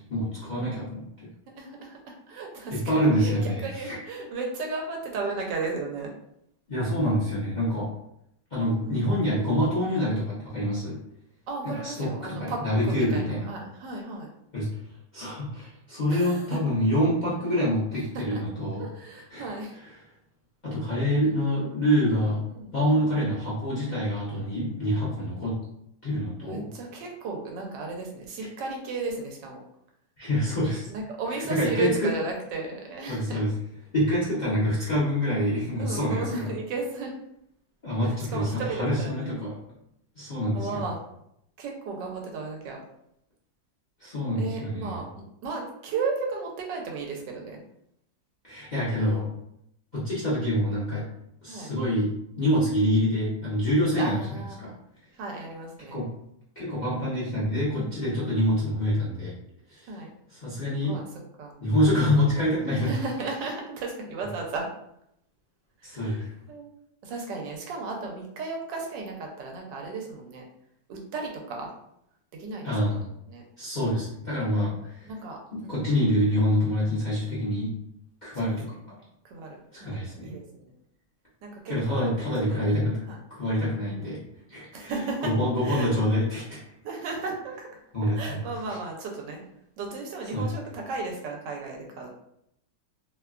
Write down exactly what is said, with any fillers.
もう使わなきゃと思って。いっぱいあるんですよね。逆にめっちゃ頑張って食べなきゃですよね。いや、そうなんですよね。なんか、あの、日本にあるごま豆乳鍋とかってわかります？あ、わなんかかりますよ。あの、ストックとかパッ鍋キュークみたいな。ブみたいな。はい、はい、はい。そそれを多分よんパックぐらい持ってきてるのと、はい。あとカレーのルーが、うん。バーモントカレーの箱自体があと に, に箱残ってるのと、めっちゃ結構、なんかあれですね。しっかり系ですね、しかも。いや、そうです。なんかお味噌なんか一回作っ、汁とかじゃなくて。そうです、そうです。一回作ったらなんかふつかぶんぐらい持ちそうなうんうん。やつがいけそう。余っちゃってます。しかも一なんか春人だったらね。雨とか、そうなんですよ。わあ、結構頑張って食べなきゃ。そうなんですえ、よね。まあ、まあ、究極持って帰ってもいいですけどね。いや、けど、こっち来た時もなんか、はい。すごい荷物ギリギリで、あの重量制限あるじゃないですあか。あ、はい、ありますね。結構、結構パンパンできたんで、でこっちでちょっと荷物も増えたんで、はい。さすがにまあ、そっか。日本食は持ち帰りたくないなと思って。確かにわざわざ。そうです。確かにね、しかもあとみっかよっかしかいなかったら、なんかあれですもんね。売ったりとかできないですもんああ、ね。そうです。だからまあ、なんか、うん。こっちにいる日本の友達に最終的に配るとかそうですね。配る。しかないですはい。いいね。ですね。なんかけど、ただで、結構、ただで食らいたく、はい。配りたくないんで、ごポン、ごポンドちょうだいって言って、もらっちゃいます。まあまあまあ、ちょっとね。どっちにしても日そうです。本食高いですから、海外で買う。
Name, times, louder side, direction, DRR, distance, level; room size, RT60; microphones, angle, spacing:
voice 1, 0.1-1.3 2.7-4.0 6.7-7.9 8.5-11.0 11.6-13.5 14.5-14.7 15.1-18.8 19.3-19.5 20.6-22.4 22.7-25.6 26.0-26.7 30.2-30.9 31.4-32.1 33.1-33.5 33.9-36.5 37.8-39.5 40.2-40.8 44.0-45.0 48.4-49.3 49.9-51.1 51.4-52.1 52.4-54.2 54.6-54.7 55.9-56.1 56.6-59.3 59.7-59.9 60.3-61.0 61.6-62.9 65.8-66.3 72.6-73.1 73.6-75.1 75.5-77.7 78.2-78.7 79.7-80.3 81.7-83.0 83.3-84.2 84.5-84.9 85.2-86.6 87.9-88.4 90.3-90.5, equal, 45° left, -9 dB, 0.6 m, -26 dB
voice 2, 1.5-6.1 8.8-9.4 11.5-14.3 16.1-16.6 18.1-18.4 18.8-19.8 22.2-23.1 26.4-29.6 30.9-33.4 35.7-37.2 38.0-39.3 40.5-41.0 41.6-42.8 44.4-45.1 45.4-47.6 51.5-51.8 54.0-54.8 55.2-56.0 57.7-58.3 59.9-60.1 60.9-61.1 61.4-61.5 62.7-64.7 65.8-66.7 67.0-70.4 70.9-71.7 72.4-73.4 75.1-75.8 78.4-78.8 79.2-80.7 81.4-82.1 82.5-82.6 83.1-83.2 84.7-85.3 85.6-85.9 86.8-89.4 89.8-92.2, right 3 dB, 90° right, 0 dB, 1.3 m, -35 dB
3.0 x 2.2 x 2.3 m, 0.76 s
omnidirectional pair, 1.8 m